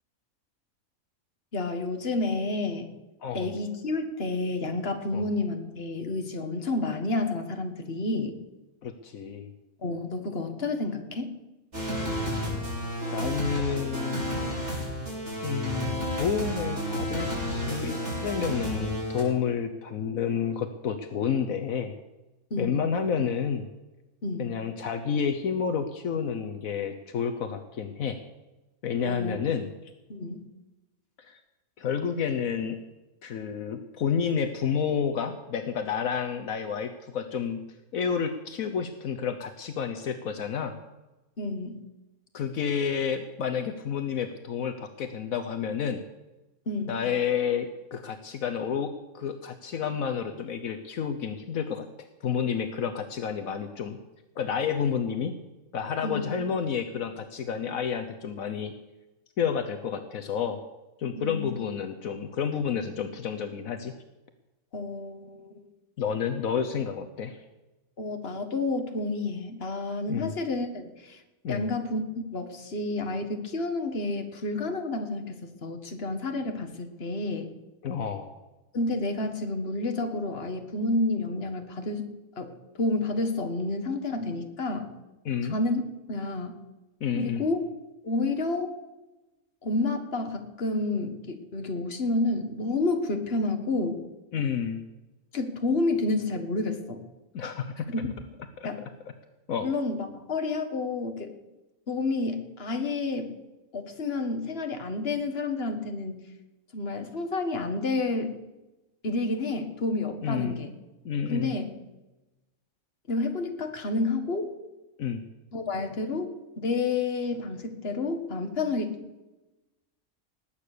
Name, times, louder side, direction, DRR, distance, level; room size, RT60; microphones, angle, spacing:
voice 1, 1.5-2.9 3.3-8.4 9.8-11.4 22.5-22.8 24.2-24.5 29.0-29.5 30.1-30.5 41.4-41.8 46.7-47.0 56.0-56.5 61.2-61.5 64.7-65.6 68.0-71.2 71.5-72.0 72.3-77.5 78.7-82.1 82.4-82.5 82.8-84.9 85.5-85.8 86.1-86.6 87.2-87.6 88.0-88.7 89.6-94.0 95.3-97.0 97.9-98.1 98.6-98.8 99.6-101.3 101.9-103.3 103.7-106.2 106.7-108.3 109.0-110.7 111.3-111.7 113.1-114.5 115.5-119.0, left 2 dB, 45° left, 6 dB, 1.8 m, -30 dB
voice 2, 8.8-9.5 13.1-14.4 15.4-22.0 22.6-23.7 24.4-28.2 28.8-29.7 31.2-31.4 31.8-32.8 33.2-37.6 37.9-40.8 42.3-46.1 46.9-51.9 52.2-54.0 54.4-55.4 55.7-58.7 59.4-60.6 61.0-63.9 66.0-67.4 70.1-70.3 71.4-71.6 77.8-78.3 85.2-85.6 87.0-87.4 94.3-94.8 97.3-97.9 98.6-98.7 99.5-99.7 110.2-110.6 111.0-111.5 115.0-115.2, left 7 dB, 75° left, 7 dB, 1.3 m, -30 dB
sound 1, 11.7-19.2, equal, 55° right, 5.3 m, -31 dB
19.5 x 8.5 x 6.7 m, 1.1 s
omnidirectional pair, 1.5 m